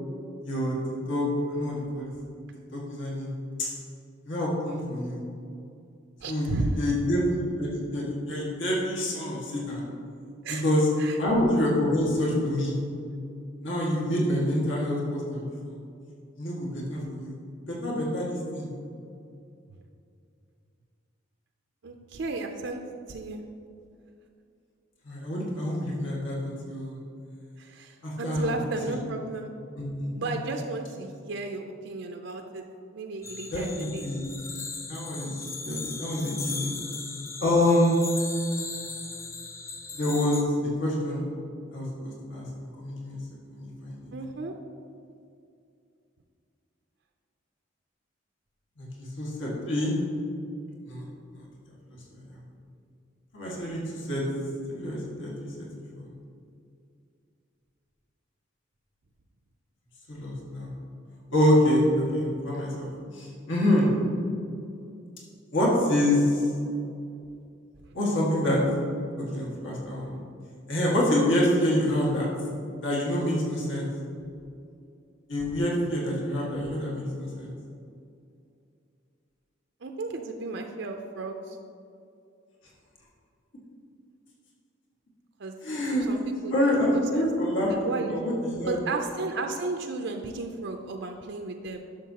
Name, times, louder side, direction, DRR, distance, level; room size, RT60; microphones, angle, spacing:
voice 1, 0.4-0.8 1.1-2.1 2.7-3.3 3.6-3.7 4.2-5.2 6.3-6.5 6.8-9.8 10.5-10.9 11.2-12.8 13.6-15.4 16.4-17.3 17.7-18.7 25.0-27.0 28.0-28.6 29.7-30.4 33.5-34.3 34.9-36.7 37.4-38.0 39.9-41.2 41.7-42.5 42.8-43.2 43.5-44.1 48.8-49.9 50.9-51.0 53.3-54.2 54.7-55.7 55.9-56.1 60.1-60.7 61.3-63.9 65.5-66.5 67.9-68.6 69.3-70.1 70.7-72.3 72.8-73.9 75.3-77.5 85.6-86.0 86.5-87.7 88.1-88.8, left 1 dB, 65° left, -4 dB, 1.8 m, -26 dB
voice 2, 6.2-6.8 10.4-10.6 11.0-11.2 21.8-22.8 23.1-23.4 27.6-29.5 30.1-32.6 32.9-34.1 44.1-44.5 79.8-81.6 85.4-85.5 85.9-86.5 86.9-87.3 87.7-88.2 88.7-91.8, right 3 dB, 60° right, 4 dB, 0.5 m, -34 dB
sound 1, 33.2-40.4, left 4 dB, 15° left, 0.4 m, -38 dB
11.0 x 6.5 x 2.9 m, 2.5 s
head